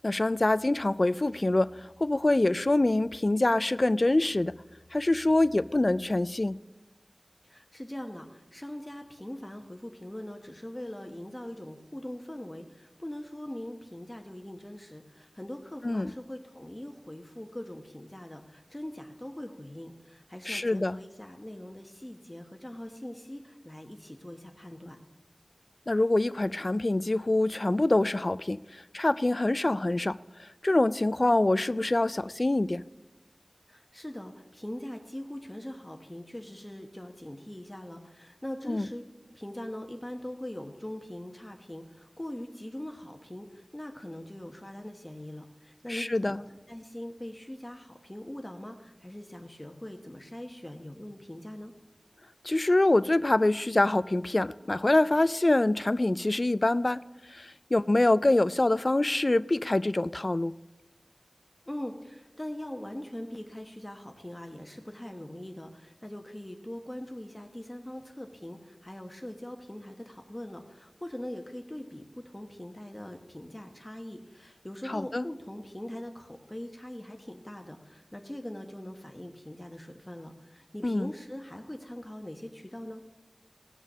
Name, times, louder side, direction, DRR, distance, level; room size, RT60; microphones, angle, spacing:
voice 1, 0.0-4.6 4.9-6.6 15.8-16.1 20.5-21.0 25.9-30.2 30.6-32.8 38.7-38.9 45.9-46.4 52.4-57.0 57.3-60.5 74.9-75.2 80.8-81.1, left 2 dB, 50° left, 16 dB, 0.3 m, -25 dB
voice 2, 7.4-25.0 33.7-39.0 39.3-51.7 61.7-83.0, left 1 dB, 25° left, 3 dB, 1.1 m, -42 dB
17.0 x 6.5 x 6.2 m, 1.1 s
wide cardioid pair, 50°, 0 cm